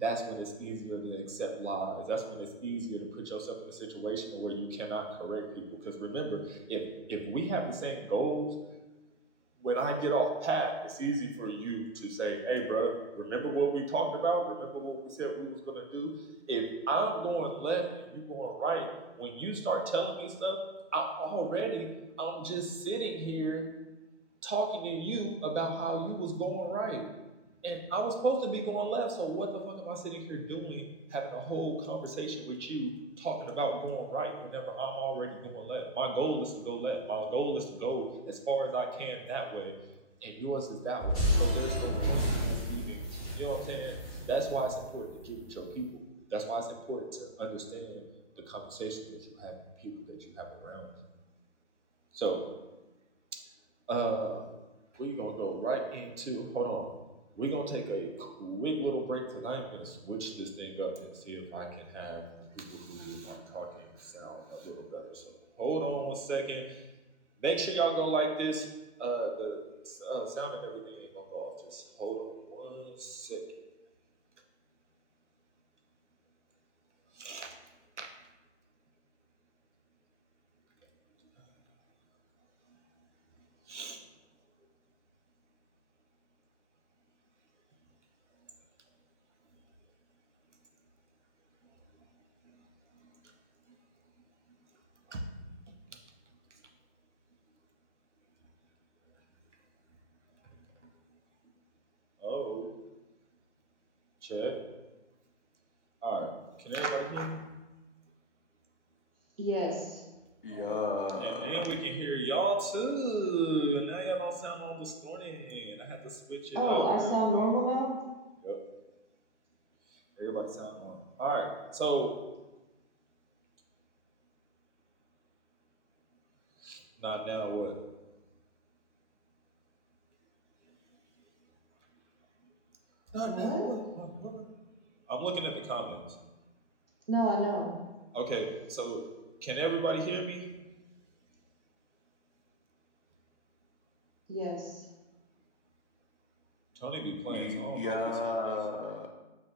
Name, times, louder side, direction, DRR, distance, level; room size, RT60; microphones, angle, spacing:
voice 1, 0.0-8.5 9.6-16.1 16.5-18.9 19.2-20.6 20.9-21.9 22.2-23.6 24.4-27.1 27.6-39.7 40.2-43.0 43.4-44.0 44.3-45.9 46.3-48.0 48.5-49.5 49.8-50.9 52.1-52.4 53.9-54.5 54.9-56.9 57.4-62.2 62.6-66.8 67.4-68.7 69.0-69.6 69.9-73.4 77.2-77.5 78.0-78.1 83.7-84.0 95.1-95.6 102.2-102.7 104.2-104.6 106.0-106.3 106.6-107.4 110.5-110.7 111.2-117.5 118.4-118.6 120.2-122.1 126.6-127.7 133.1-134.4 135.1-136.0 138.1-139.0 139.4-140.5 146.8-148.0, right 3 dB, 85° right, 3 dB, 0.8 m, -34 dB
sound 1, 41.0-45.4, equal, 5° right, 1.1 m, -31 dB
voice 2, 109.4-110.0 116.5-118.0 133.2-133.7 137.1-137.8 144.3-144.8, right 1 dB, 55° right, -2 dB, 1.1 m, -29 dB
voice 3, 110.4-111.7 147.3-149.1, left 3 dB, 50° left, 3 dB, 0.6 m, -34 dB
5.5 x 2.6 x 2.6 m, 1.1 s
figure-of-eight pair, 170°, 35 cm